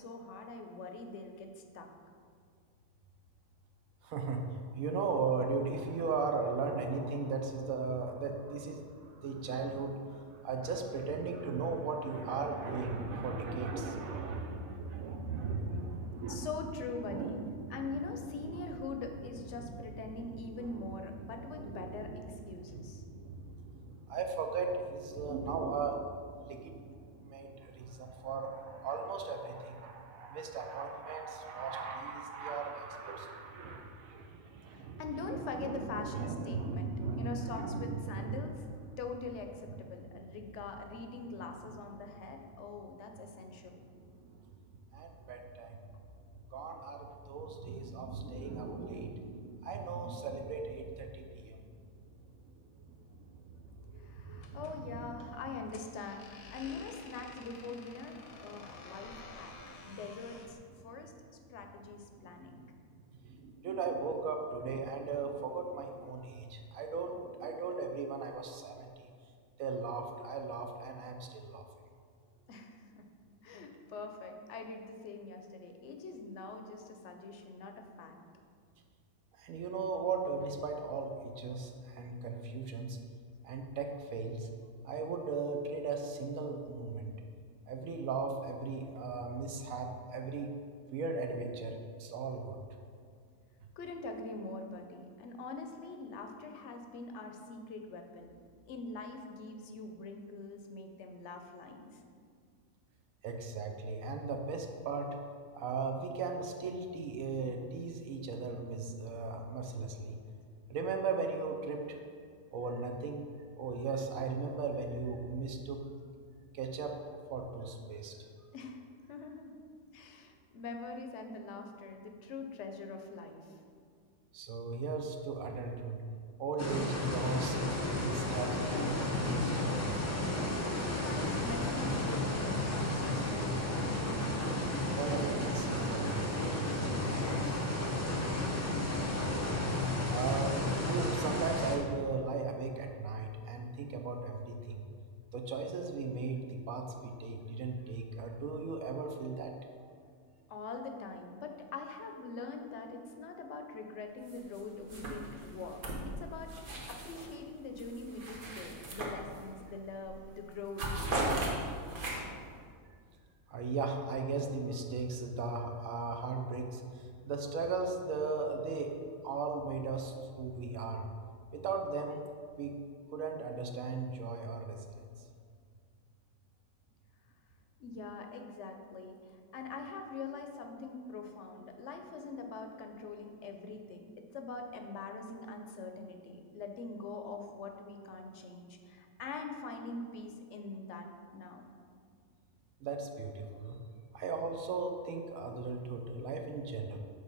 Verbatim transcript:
so hard I worry they'll get stuck. You know, uh, dude, if you are learned anything, that's the that this is the childhood are just pretending to know what you are doing for decades. So true, buddy. And you know, seniorhood is just pretending even more, but with better excuses. I forget is uh, now a legitimate reason for almost everything. Missed appointments, lost keys, they are experts. And don't forget the fashion statement. You know, socks with sandals, totally acceptable. Riga- reading glasses on the head, oh, that's essential. And bedtime. Gone are those days of staying up late. I know celebrate eight thirty p m. Oh, yeah, I understand. And you know, snacks before dinner, oh, life hack. Desserts first, strategies planning. Dude, I woke up today and uh, forgot my own age. I don't I told everyone I was seventy. They laughed, I laughed, and I am still laughing. Perfect. I did the same yesterday. Age is now just a suggestion, not a fact. And you know what? uh, Despite all ages and confusions and tech fails, I would uh, trade a single moment. Every laugh, every uh, mishap, every weird adventure, it's all good. Couldn't agree more, buddy. And honestly, laughter has been our secret weapon. In life gives you wrinkles, make them laugh lines. Exactly. And the best part, uh, we can still te- uh, tease each other mis- uh, mercilessly. Remember when you tripped over nothing? Oh, yes, I remember when you mistook ketchup for toothpaste. Memories and the laughter, the true treasure of life. So here's to adulthood. Old age belongs, mishaps, and mistakes. Nice, messy moments, and accidental laughter. Forever messy, forever mistakes. Uh, dude, sometimes I uh, lie awake at night and think about everything. The choices we made, the paths we take, didn't take. Uh, do you ever feel that? All the time. But I have learned that it's not about regretting the road we didn't walk. It's about appreciating the journey we did take, the lessons, the love, the growth. Uh, yeah, I guess the mistakes, the uh, heartbreaks, the struggles, the, they all made us who we are. Without them, we couldn't understand joy or resilience. Yeah, exactly. And I have realized something profound. Life isn't about controlling everything, it's about embarrassing uncertainty, letting go of what we can't change, and finding peace in that now. That's beautiful. I also think adulthood, life in general,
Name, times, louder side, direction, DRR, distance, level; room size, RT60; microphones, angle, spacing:
voice 1, 0.0-1.9 16.3-17.4 17.7-23.0 34.7-38.6 39.0-43.8 54.0-59.5 59.8-60.6 60.8-62.6 72.5-73.1 73.4-78.2 93.8-98.3 98.7-102.0 118.5-118.8 119.1-119.5 119.9-123.5 130.9-133.9 138.4-139.1 150.5-156.5 156.9-160.9 162.0-162.3 177.8-191.6, left 4 dB, 65° left, 5 dB, 0.8 m, -44 dB
voice 2, 4.0-16.5 17.0-18.7 19.5-38.4 39.9-40.3 41.4-41.6 43.8-44.4 44.9-45.8 46.5-51.6 52.5-55.6 56.6-56.9 59.6-60.0 61.0-61.1 62.2-62.7 63.2-69.1 69.6-71.6 79.4-83.0 83.4-84.5 84.8-87.1 87.7-90.5 90.9-92.6 103.2-105.2 105.5-110.2 110.7-112.0 112.5-113.2 113.6-115.8 116.5-118.1 124.3-126.0 126.4-127.6 128.0-129.9 135.0-137.6 140.1-144.9 145.3-149.9 163.5-169.0 169.2-171.1 171.5-172.2 172.6-172.7 173.1-174.8 192.8-193.8 194.1-197.0, right 4 dB, 75° right, 4 dB, 1.0 m, -38 dB
sound 1, 54.4-60.6, left 4 dB, 80° left, 1.1 m, -52 dB
sound 2, 126.6-141.8, left 1 dB, 25° left, 0.3 m, -33 dB
sound 3, 154.3-154.6 154.9-157.3 157.7-159.6 160.0-160.2 160.5-162.5, right 1 dB, 45° right, 1.0 m, -37 dB
6.5 x 3.2 x 5.3 m, 2.1 s
omnidirectional pair, 1.5 m